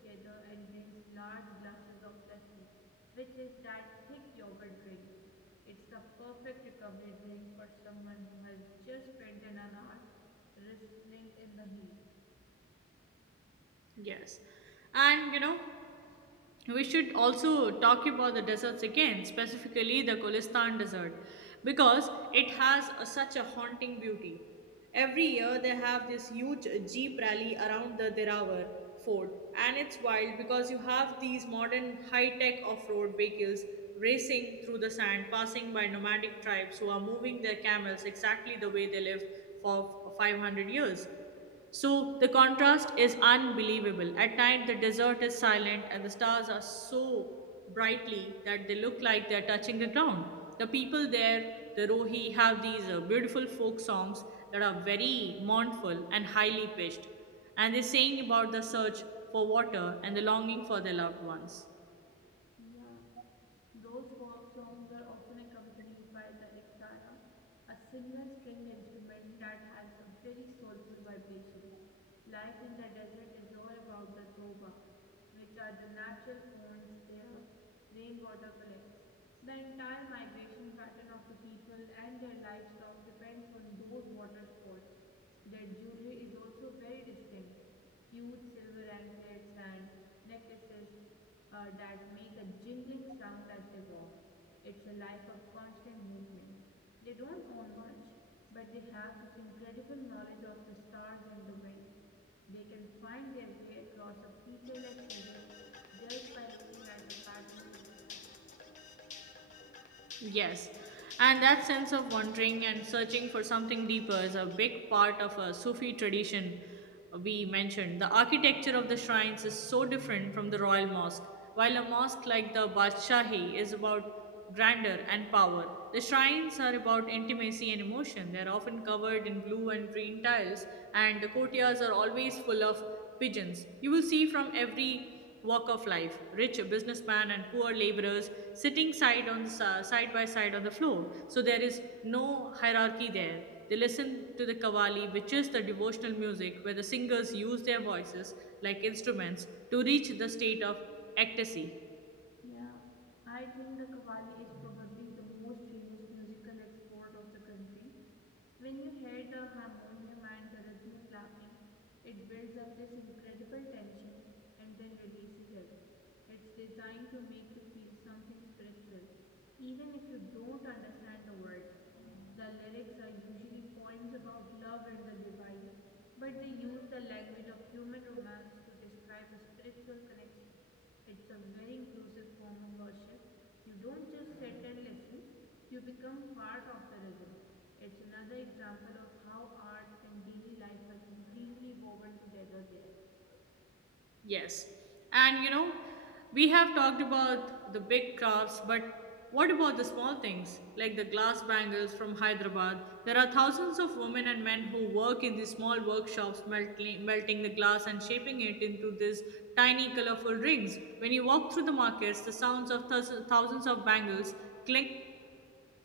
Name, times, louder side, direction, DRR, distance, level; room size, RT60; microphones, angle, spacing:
voice 1, 0.0-2.7 3.1-5.1 5.7-10.0 10.6-11.9 62.6-63.1 63.7-67.2 67.7-71.9 72.3-74.8 75.3-77.5 77.9-78.8 79.4-84.8 85.4-87.6 88.1-89.9 90.2-90.9 91.5-94.1 94.6-96.6 97.0-98.1 98.5-101.9 102.5-105.5 105.9-108.3 152.4-153.0 153.3-157.9 158.6-161.6 162.0-164.2 164.6-165.7 166.3-169.1 169.6-175.7 176.2-180.6 181.1-183.2 183.7-185.2 185.7-187.4 187.8-193.0 193.2-193.4, left 1 dB, 60° left, 5 dB, 1.2 m, -50 dB
voice 2, 14.0-14.4 14.9-15.6 16.7-24.4 24.9-28.7 29.1-33.6 34.0-39.2 39.6-39.9 40.2-41.0 41.7-47.3 47.7-50.3 50.6-51.5 51.8-54.2 54.5-57.0 57.6-59.0 59.3-61.6 110.2-116.6 117.1-121.2 121.6-124.1 124.5-130.6 130.9-132.8 133.2-135.0 135.4-138.3 138.6-143.4 143.7-148.3 148.6-149.4 149.7-150.8 151.2-151.7 194.2-194.6 195.1-195.8 196.3-198.9 199.3-214.3 214.7-214.8, right 5 dB, 60° right, 13 dB, 0.5 m, -31 dB
sound 1, 104.6-114.6, left 5 dB, 40° left, 0.8 m, -52 dB
16.0 x 6.2 x 10.0 m, 2.9 s
head